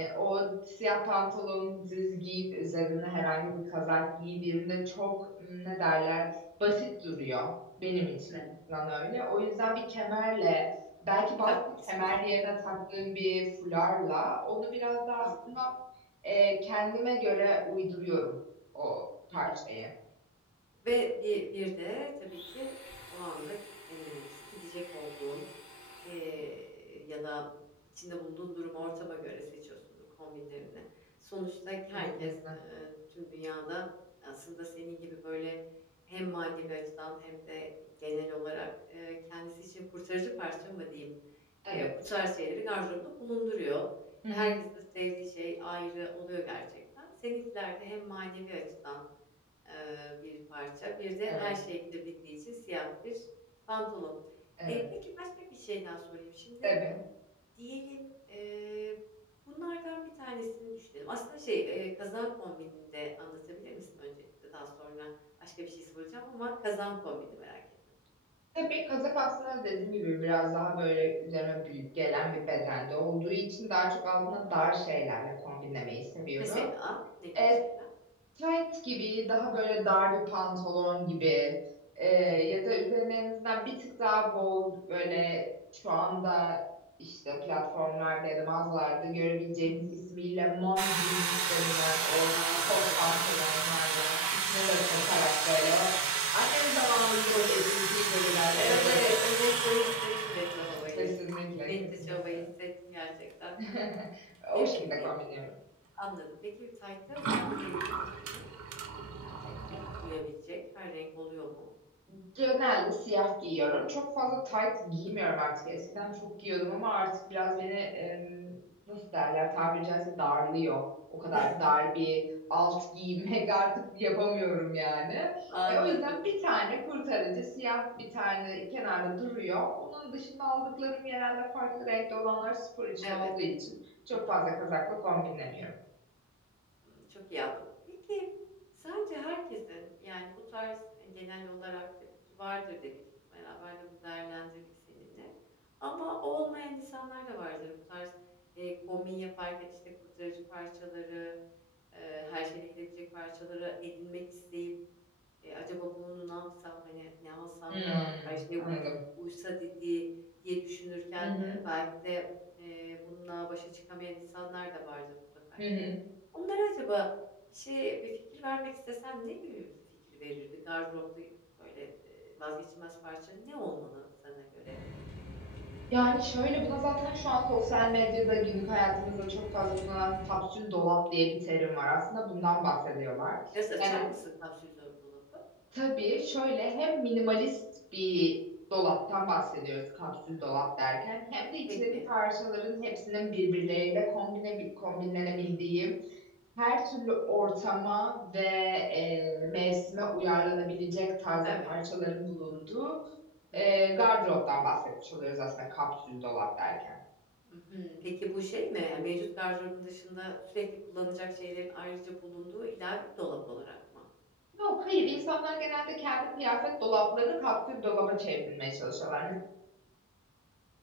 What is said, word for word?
Eee, o siyah pantolon düz giyip üzerine herhangi bir kazak giydiğimde çok, ımm, ne derler, basit duruyor. Benim için en azından öyle. O yüzden bir kemerle, belki bazen Haklısın. kemer yerine taktığım bir fularla onu biraz daha Hı hı. aslında, eee, kendime göre uyduruyorum o Hı hı. parçayı. Ve bir bir de tabii ki o anda, eee, işte, gidecek olduğun, eee, ya da içinde bulunduğun durum, ortama göre seçiyorsundur kombinlerini. Sonuçta herkes, Kesinlikle. eee, tüm dünyada aslında senin gibi, böyle, hem manevi açıdan hem de genel olarak, eee, kendisi için kurtarıcı parça mı diyeyim, eee, bu Evet. tarz şeyleri gardırobunda bulunduruyor Hı ve hı. herkesin de sevdiği şey ayrı oluyor gerçekten. Seninkiler de hem manevi açıdan, eee, bir parça, bir de her Evet. şeye gidebildiği için siyah bir pantolon. Eee, Evet. peki başka bir şey daha sorayım. Şimdi Tabii. diyelim, eee, bunlardan bir tanesini düşünelim. Aslında şey, eee, kazağın kombinini de anlatabilir misin öncelikle? Daha sonra başka bir şey soracağım ama kazağın kombinini merak ettim. Tabii, kazak aslında dediğim gibi biraz daha, böyle, üzerime büyük gelen bir bedende olduğu için daha çok altına dar şeylerle kombinlemeyi seviyorum. Mesela ne gibi Eee, şeyler? tayt gibi, daha böyle dar bir pantolon gibi, eee, ya da üzerine en azından bir tık daha bol, böyle, şu anda, işte, platformlarda ya da mağazalarda Hı görebileceğiniz hı. ismiyle mom jeans denilen o kot A! pantolonlardan, üstüne de takarak, böyle, o annem zamanı çok eski Evet, evet, o renkleri hissettim, retro havayı. Kesinlikle, Vintage havayı kesinlikle. hissettim gerçekten. O Eee, şekilde peki kombinliyorum. Anladım. Peki taytı sen denedin mi hiç? Tayta uyabilecek her renk oluyor mu? Genelde siyah giyiyorum. Çok fazla tayt giymiyorum artık. Eskiden çok giyiyordum ama artık biraz beni, emm, nasıl derler, tabiri caizse darlıyor. O kadar dar bir alt giymek artık yapamıyorum yani. Eee, o yüzden Anladım. bir tane kurtarıcı siyah bir tane kenarda duruyor. Onun dışında aldıklarım genelde farklı renkte olanlar spor için Evet. olduğu için Hı çok hı. fazla kazakla kombinlemiyorum. Imm, çok iyi anladım. Peki, sence herkesin, yani, bu tarz, eee, genel olarak tabii ki vardır dedik, beraber de bunu değerlendirdik seninle ama olmayan insanlar da vardır bu tarz, eee, kombin yaparken, işte, kurtarıcı parçaları, eee, her şeyle gidebilecek parçaları edinmek isteyip, eee, "Acaba bunu ne yapsam, hani, ne alsam da her Hımm, şeye uy anladım. uysa?" dediği diye Hı düşünürken, eee, hı. belki de, eee, bununla başa çıkamayan insanlar da vardır mutlaka Hı ki. hı. Onlara acaba bir şey, bir fikir vermek istesen ne gibi bir fikir verirdin? Gardıropta, böyle, eee, vazgeçilmez parça ne olmalı sana göre? Yani, şöyle, buna zaten şu an sosyal medyada günlük hayatımızda çok fazla kullanılan kapsül dolap diye bir terim var. Aslında bundan bahsediyorlar. Biraz açar Yani mısın kapsül do dolabı? Tabii, şöyle, hem minimalist bir dolaptan bahsediyoruz kapsül dolap derken hem de içindeki Peki. parçaların hepsinin birbirleriyle kombine bi kombinlenebildiği, her türlü ortama ve, eee, mevsime uyarlanabilecek tarzda Evet. parçaların bulunduğu, Hı hı. eee, gardıroptan bahsetmiş oluyoruz aslında kapsül dolap derken. Hı hı. Peki bu şey mi, mevcut gardırobun dışında sürekli kullanacak şeylerin ayrıca bulunduğu ilave bir dolap olarak mı? Yok, hayır, insanlar genelde kendi kıyafet dolaplarını kapsül dolaba çevirmeye çalışıyorlar.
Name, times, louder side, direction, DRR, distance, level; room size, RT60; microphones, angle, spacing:
voice 1, 0.0-6.3 6.6-7.5 7.8-8.4 8.7-10.7 11.0-11.6 11.9-15.7 16.2-18.4 18.7-19.1 19.3-19.9 32.2-32.5 41.6-41.9 44.2-44.6 51.2-51.5 54.6-54.8 56.6-57.0 68.5-76.7 77.3-77.6 78.4-81.5 82.0-85.5 85.8-86.6 87.0-92.3 92.7-96.1 96.3-99.1 100.9-101.7 102.0-102.2 103.6-105.5 112.1-118.5 118.9-133.7 134.1-135.7 157.7-158.3 158.6-158.9 161.2-161.6 165.6-166.0 175.9-183.4 183.8-184.0 185.7-187.6 187.9-188.4 188.7-195.9 196.6-203.0 203.5-206.9 214.5-219.3, right 1 dB, 30° right, -2 dB, 0.5 m, -31 dB
voice 2, 15.2-15.5 19.3-19.6 20.8-22.7 23.1-23.6 23.9-25.4 26.0-27.4 28.0-29.8 30.2-30.8 31.2-33.8 34.2-35.6 36.1-37.7 38.0-41.1 41.7-43.9 44.3-44.6 44.9-46.6 47.0-49.0 49.7-53.3 53.7-54.1 54.7-56.7 57.6-59.0 59.5-64.1 64.5-65.1 65.4-67.6 74.3-74.6 76.4-77.3 82.2-82.5 92.3-92.7 93.1-93.2 93.7-93.8 97.3-97.7 98.5-101.1 101.7-103.5 104.5-104.7 105.0-105.1 105.9-108.5 109.2-111.7 121.3-121.5 125.5-126.0 133.0-133.3 136.8-137.6 138.1-138.3 138.8-141.8 142.4-142.9 143.3-144.6 144.9-145.3 145.8-148.1 148.6-149.8 150.2-151.3 151.9-154.2 154.5-154.7 155.4-158.9 159.2-160.0 160.4-162.2 162.6-165.2 165.5-165.9 166.3-167.1 167.5-169.7 170.2-171.3 171.6-174.8 183.5-184.1 184.4-185.2 191.7-192.1 195.2-195.6 201.4-201.8 207.5-214.0 214.9-215.2, equal, 15° left, -4 dB, 0.6 m, -39 dB
Domestic sounds home sounds, 22.3-26.7, left 1 dB, 75° left, 0.9 m, -51 dB
sound 1, 90.8-100.9 101.3-101.6 102.0-102.1 104.7-104.8 107.1-110.2, right 6 dB, 85° right, 0.4 m, -32 dB
sound 2, 174.6-180.4, left 1 dB, 50° left, 0.6 m, -45 dB
2.5 x 2.4 x 2.2 m, 0.79 s
head